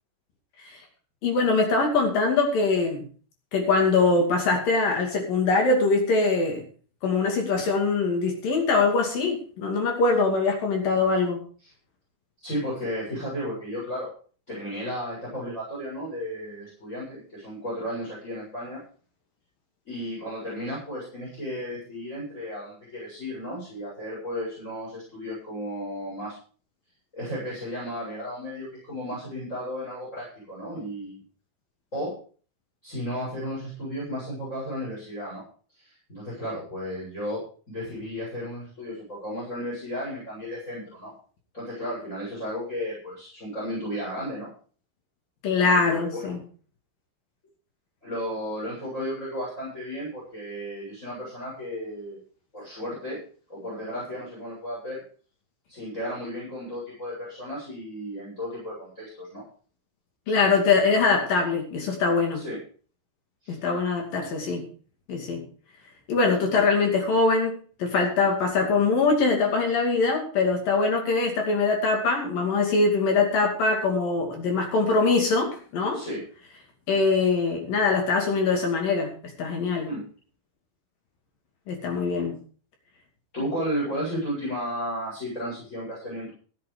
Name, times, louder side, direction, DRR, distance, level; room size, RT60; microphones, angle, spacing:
voice 1, 1.2-3.0 3.5-6.6 7.0-11.4 45.4-46.4 60.3-62.4 63.5-64.7 65.1-65.5 66.1-67.5 67.8-76.0 76.9-79.1 79.4-79.9 81.7-82.4, left 4 dB, 65° left, 2 dB, 4.2 m, -23 dB
voice 2, 12.4-14.1 14.5-18.8 19.8-26.3 27.1-31.2 31.9-32.1 32.8-35.4 35.7-41.1 41.5-44.5 45.6-46.3 48.0-52.2 52.5-53.2 53.5-55.0 55.7-59.4 62.3-62.6 63.4-63.6 75.9-76.2 79.9-80.0 83.3-86.3, equal, 20° left, -5 dB, 8.1 m, -34 dB
17.5 x 8.1 x 5.2 m, 0.41 s
omnidirectional pair, 4.4 m